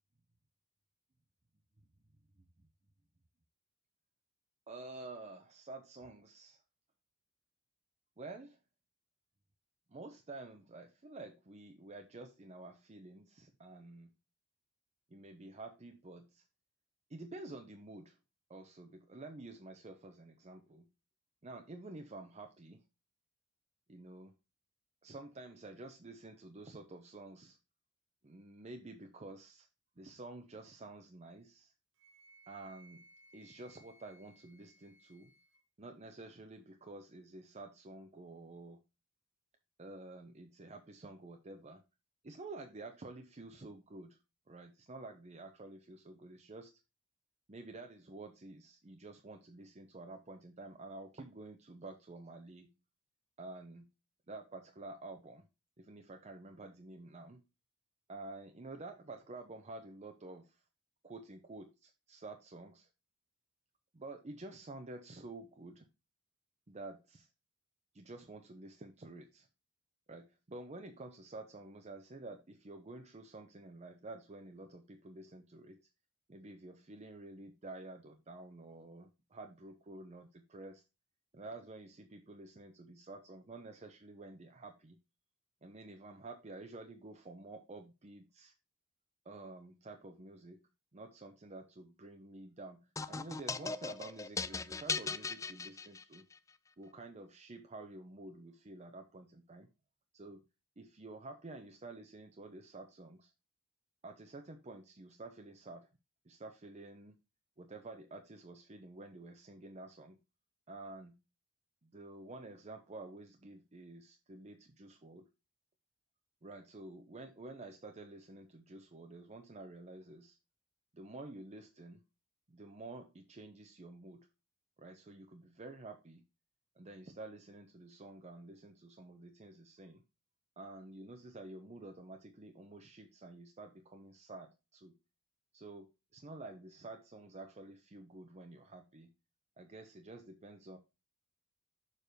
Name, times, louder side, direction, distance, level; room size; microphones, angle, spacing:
voice 1, 4.7-6.6 8.2-8.6 9.9-14.1 15.1-16.4 17.1-18.2 18.5-20.9 21.4-22.8 23.9-24.3 25.0-27.6 28.2-29.7 30.0-31.7 32.5-35.4 35.8-38.8 39.8-41.8 42.2-44.2 44.5-46.8 47.5-52.8 53.4-53.9 54.3-55.5 55.8-57.4 58.1-60.6 61.0-62.9 63.9-65.9 66.7-67.3 67.9-69.5 70.1-75.8 76.3-80.8 81.3-85.0 85.6-88.5 89.2-96.2 96.8-99.7 100.1-100.4 100.8-103.3 104.0-105.9 106.2-107.2 107.6-110.2 110.7-111.2 111.8-115.3 116.4-120.4 120.9-122.0 122.5-124.3 124.8-126.2 126.8-130.0 130.6-135.0 135.5-139.1 139.6-140.8, right 2 dB, 30° right, 0.7 m, -50 dB
Wind instrument woodwind instrument, 32.0-35.6, right 1 dB, 60° right, 1.6 m, -63 dB
sound 1, 93.0-96.3, left 4 dB, 15° left, 0.3 m, -39 dB
6.8 x 4.9 x 4.9 m
head